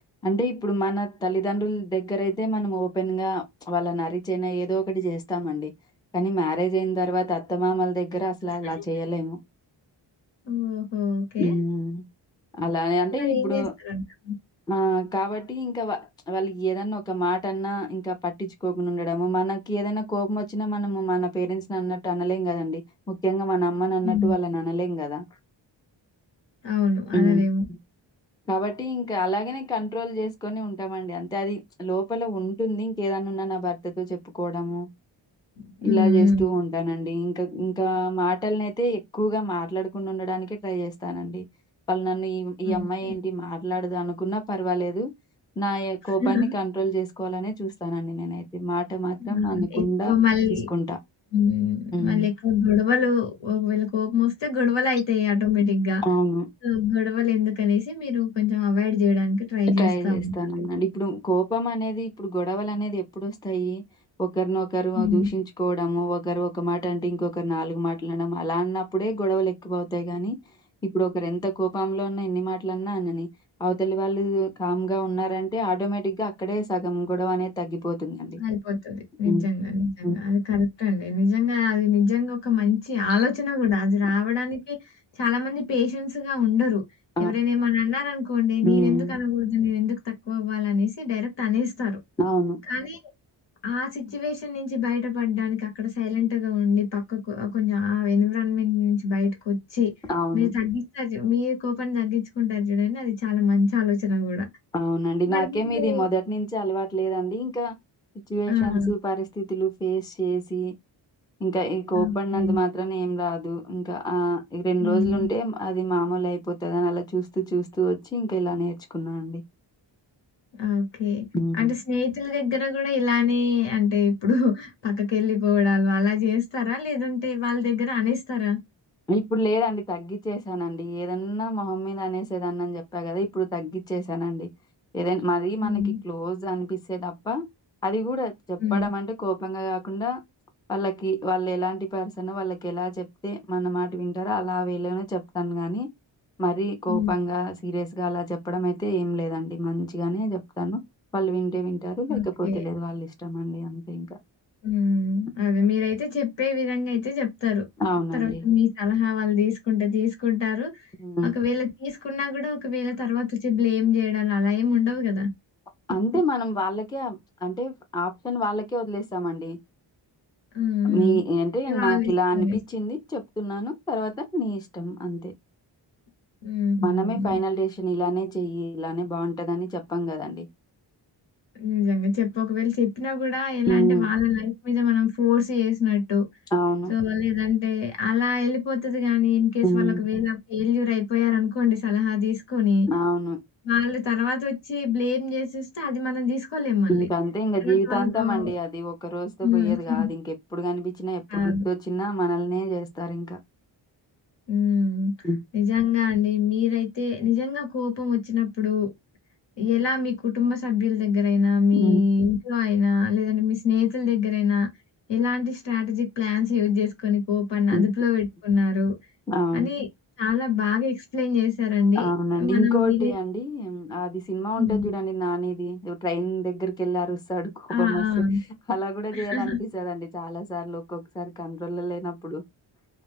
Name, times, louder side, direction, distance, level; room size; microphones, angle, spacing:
voice 1, 0.2-5.7 6.1-9.4 11.4-12.0 12.5-13.7 14.7-22.8 23.1-25.3 27.1-27.4 27.7-27.8 28.5-34.9 35.8-41.5 41.9-45.1 45.6-50.1 50.7-51.0 51.9-52.3 56.0-56.5 59.8-63.8 64.2-70.4 70.8-73.3 73.6-78.4 79.2-79.4 80.0-80.2 83.1-83.2 87.2-87.3 88.6-89.2 92.2-92.6 100.1-100.5 104.7-107.8 108.3-110.8 111.4-119.4 121.3-121.7 129.1-134.5 134.9-137.5 137.8-140.2 140.7-145.9 146.4-150.8 151.1-154.1 157.8-158.5 161.0-161.3 165.9-169.6 170.8-175.3 176.8-180.5 183.7-184.1 186.5-186.9 189.6-190.0 192.9-193.4 196.9-203.4 205.2-205.4 211.7-212.0 217.7-217.9 219.3-219.7 221.9-228.2 228.7-232.4, right 1 dB, 10° left, 0.5 m, -27 dB
voice 2, 10.4-11.6 13.1-14.4 24.0-24.3 26.6-27.7 35.6-36.4 42.6-43.1 46.2-46.5 49.3-50.7 51.3-56.0 56.6-60.7 64.9-65.3 78.4-84.8 85.2-86.8 87.2-92.0 92.7-93.0 93.6-99.9 100.3-104.4 105.3-106.1 108.5-108.9 111.9-112.6 114.8-115.3 120.6-121.3 121.6-128.6 135.6-136.0 138.6-138.9 146.9-147.1 152.1-152.6 154.6-157.6 158.1-160.7 161.2-165.3 170.5-171.2 171.7-172.6 176.4-177.3 181.6-186.2 186.9-192.9 193.7-197.1 197.6-198.5 199.4-200.1 201.3-201.6 204.5-205.1 205.5-208.9 209.6-214.7 215.1-218.9 219.5-219.9 220.2-222.1 222.4-223.1 224.6-224.9 227.7-228.4 229.1-229.6, left 6 dB, 70° left, 1.0 m, -24 dB
2.3 x 2.2 x 3.4 m
wide cardioid pair, 85°, 45 cm